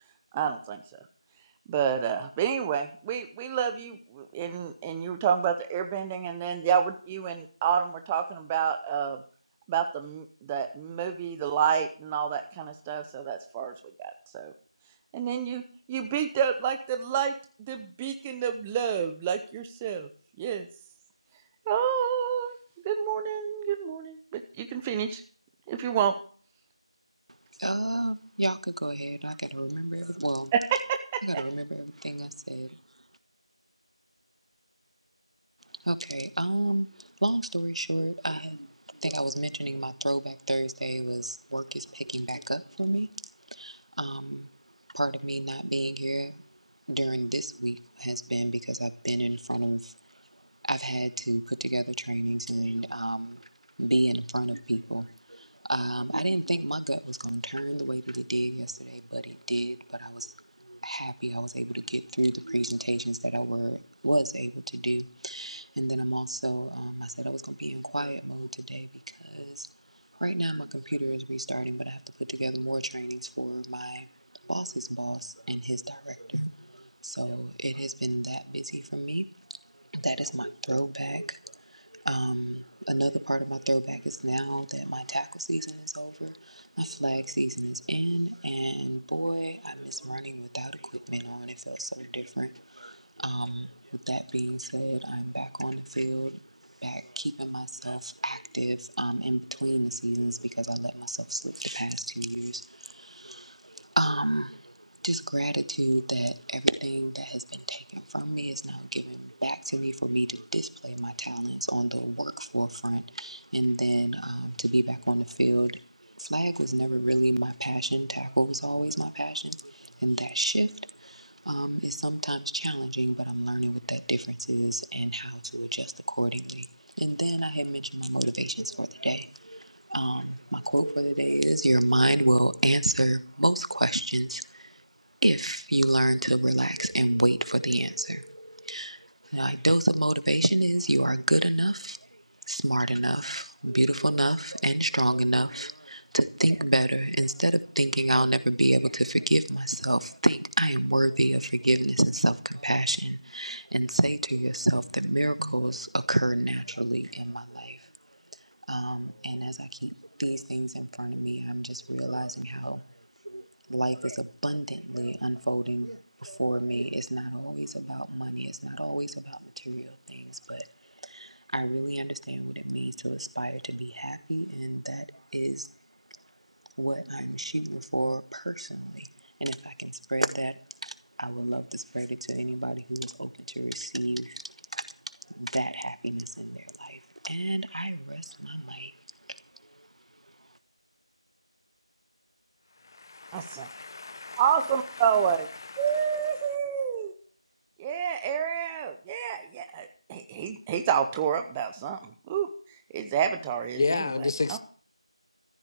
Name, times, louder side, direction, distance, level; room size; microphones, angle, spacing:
voice 1, 0.3-0.8 1.7-9.2 9.7-13.7 14.0-14.5 15.1-15.6 15.9-20.1 20.4-20.7 21.7-22.6 22.8-25.2 25.7-26.1 30.9-31.2 193.3-193.7 194.4-195.5 195.8-197.1 197.8-202.5 202.9-204.1 204.5-204.6, right 8 dB, 10° right, 0.7 m, -29 dB
voice 2, 27.6-30.5 31.2-32.7 35.8-43.1 43.5-44.5 44.9-46.4 46.9-49.9 50.7-53.5 53.8-60.3 60.6-68.9 69.2-69.7 70.1-74.1 74.4-79.3 79.7-96.4 96.8-126.7 127.0-134.8 135.2-157.9 158.7-162.8 163.2-170.7 171.0-175.1 175.3-175.7 176.8-179.1 179.4-180.5 180.8-184.4 184.7-184.8 185.3-188.9 189.3-189.4, right 1 dB, 80° right, 1.4 m, -29 dB
voice 3, 192.8-194.4 194.7-195.1 195.5-196.3 203.8-204.6, left 3 dB, 40° left, 0.8 m, -32 dB
14.0 x 7.9 x 8.7 m
figure-of-eight pair, 170°, 3 cm